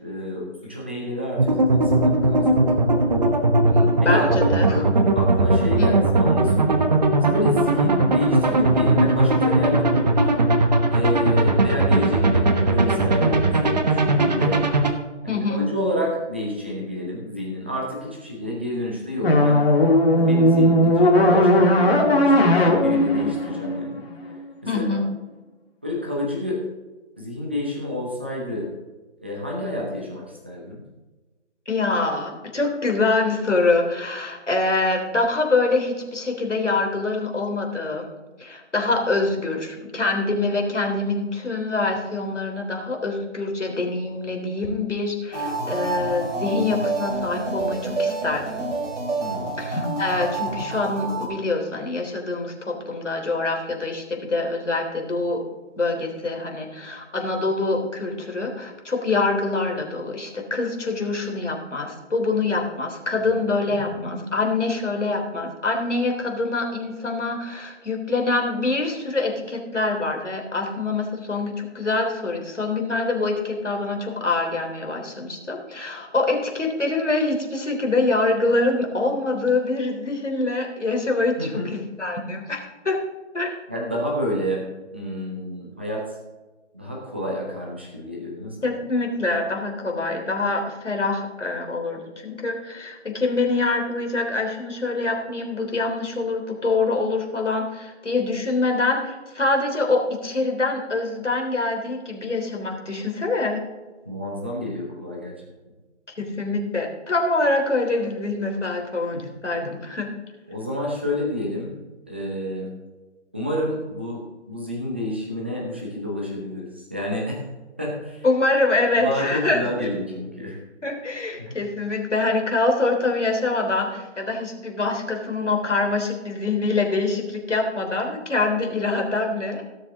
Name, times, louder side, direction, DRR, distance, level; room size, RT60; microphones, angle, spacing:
voice 1, 0.0-3.1 4.0-4.5 5.1-6.9 7.2-10.1 10.9-14.6 15.2-19.7 20.1-24.0 24.7-25.0 25.8-26.6 27.2-28.7 29.2-30.8 49.2-49.5 63.3-63.4 81.4-81.7 83.7-84.6 84.9-86.1 86.7-88.8 104.1-105.3 109.1-109.2 110.5-111.7 112.1-112.7 113.3-114.2 114.5-117.4 117.8-118.2 119.0-120.6 121.4-121.5, left 1 dB, 10° right, -3 dB, 0.7 m, -29 dB
sound 1, 1.4-14.9, right 2 dB, 35° right, 1.1 m, -19 dB
voice 2, 3.7-4.9 5.8-5.9 15.3-15.6 24.7-25.1 31.7-38.1 38.4-48.7 49.6-55.5 55.8-83.0 83.3-83.6 88.6-103.6 106.2-110.1 118.2-119.9 120.8-129.6, left 3 dB, 75° left, 2 dB, 3.5 m, -25 dB
sound 2, 19.2-24.4, left 1 dB, 55° left, 2.1 m, -17 dB
Dreams Of My Machine, 45.3-51.3, right 3 dB, 80° right, 3.5 m, -28 dB
17.5 x 7.2 x 3.6 m, 1.2 s
figure-of-eight pair, 165°, 36 cm